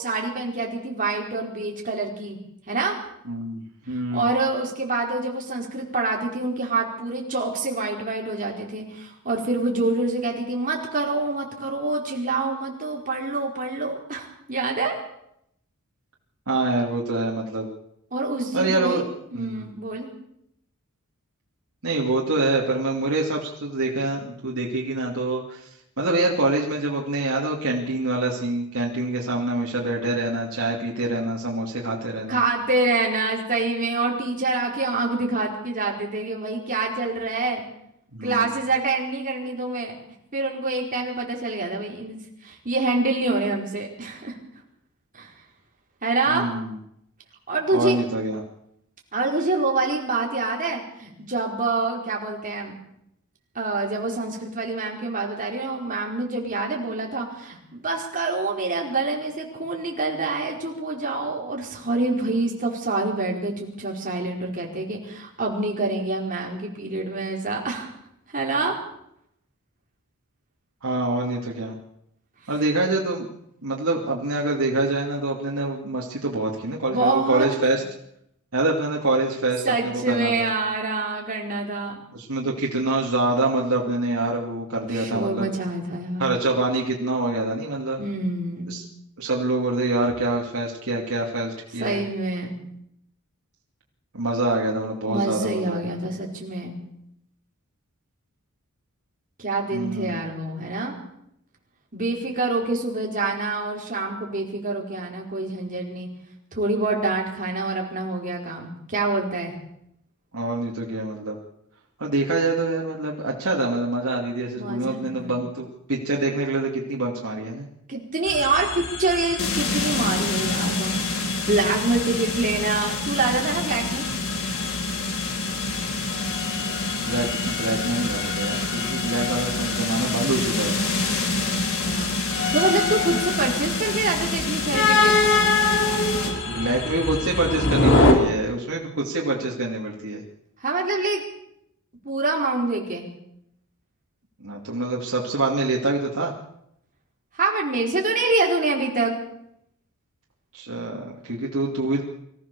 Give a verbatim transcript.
साड़ी पहन के आती थी व्हाइट और बेज कलर की, है ना। और उसके बाद जब वो संस्कृत पढ़ाती थी उनके हाथ पूरे चौक से वाइट वाइट हो जाते थे और फिर वो जोर जोर से कहती थी मत करो मत करो, चिल्लाओ मत, पढ़ लो पढ़ लो। याद है? हाँ यार वो तो है, मतलब और उस पर यार वो बोल नहीं वो तो है, पर मैं मेरे हिसाब से तो देखा तू देखेगी ना तो मतलब यार कॉलेज में जब अपने याद हो कैंटीन वाला सीन, कैंटीन के सामने हमेशा बैठे रहना, चाय पीते रहना, समोसे खाते रहना खाते रहना सही में, और टीचर आके आंख दिखा के जाते थे कि भाई क्या चल रहा है, क्लासेस अटेंड नहीं करनी तुम्हें। फिर उनको एक टाइम में पता चल गया था भाई ये हैंडल नहीं हो रहे हमसे। है ना। और तुझे और तुझे वो वाली बात याद है जब क्या बोलते हैं जब वो संस्कृत वाली मैम की बात बता रही है, मैम ने जब याद है बोला था बस करो मेरा गले में से खून निकल रहा है, चुप हो जाओ, और सारे भाई सब सारे बैठ गए चुपचाप साइलेंट और कहते हैं कि अब नहीं करेंगे हम मैम के पीरियड में ऐसा। है ना। हाँ और नहीं तो क्या। और देखा जाए तो मतलब अपने अगर देखा जाए ना तो अपने ने मस्ती तो बहुत की ना कॉलेज में। कॉलेज फेस्ट याद है अपने ने, कॉलेज फेस्ट सच में यार करना था उसमें तो कितना ज्यादा मतलब अपने ने यार वो कर दिया था, मतलब खर्चा पानी कितना हो गया था नहीं, मतलब सब लोग बोलते यार क्या फेस्ट किया क्या फेस्ट किया, सही में मजा आ गया था, मतलब बहुत ज्यादा सही आ गया था सच में। क्या दिन थे यार वो, है ना। बेफिक्र होके सुबह जाना और शाम को बेफिक्र होके आना, कोई झंझट नहीं, थोड़ी बहुत डांट खाना और अपना हो गया काम। क्या बोलता है? और नहीं तो क्या, मतलब और देखा जाए तो यार मतलब अच्छा था, मतलब मजा आ रही थी ऐसे स्कूल में। अपने तो बंक तो पिक्चर देखने के लिए तो कितनी बंक्स मारी है ना, कितनी यार पिक्चर ये कितनी मारी है यार। ब्लैक में टिकट लेना, तू ला रहा था ना ब्लैक में? ब्लैक ब्लैक में ब्लैक वाला जमाना बंद हो चुका है। तो मतलब तू खुद से परचेज करके जाते थे इतनी सारी? ब्लैक में खुद से परचेज करनी पड़ती है, उसमें भी खुद से परचेज करनी पड़ती है। हाँ मतलब लाइक पूरा अमाउंट देके ना, तो मतलब सबसे बाद में लेता भी तो था। हाँ बट मेरे से तो नहीं लिया तूने अभी तक। अच्छा क्योंकि तू तू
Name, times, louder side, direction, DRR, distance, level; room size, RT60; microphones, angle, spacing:
voice 1, 0.0-2.4 2.7-3.0 4.1-14.9 18.1-19.0 19.3-20.1 32.3-37.6 38.2-39.9 40.3-44.4 45.1-45.3 46.0-46.5 47.5-48.0 49.1-52.7 53.5-67.9 68.3-68.8 76.8-77.5 79.6-81.9 84.9-86.4 88.0-88.8 91.8-92.5 95.1-96.8 99.4-101.0 101.9-106.1 106.5-109.5 114.6-115.3 117.9-124.1 131.0-132.1 132.5-135.3 140.6-141.2 142.0-143.1 147.3-149.1, right 3 dB, 40° right, -1 dB, 4.9 m, -26 dB
voice 2, 3.3-4.3 16.5-17.7 18.5-19.1 19.3-19.7 21.8-25.7 26.0-32.4 38.1-38.5 46.3-46.8 47.7-48.4 70.8-71.8 72.5-73.3 73.6-77.8 78.5-80.5 82.1-85.5 86.2-88.0 88.7-88.8 89.2-92.0 94.1-96.1 99.7-100.2 110.3-111.4 112.0-117.7 127.0-130.8 136.5-140.2 144.4-146.3 150.5-152.0, right 2 dB, 85° right, -2 dB, 2.7 m, -25 dB
sound 1, 118.3-138.1, left 3 dB, 60° left, 3.7 m, -26 dB
sound 2, 119.4-136.3, left 3 dB, 75° left, 3.7 m, -28 dB
24.5 x 15.5 x 6.9 m, 0.76 s
head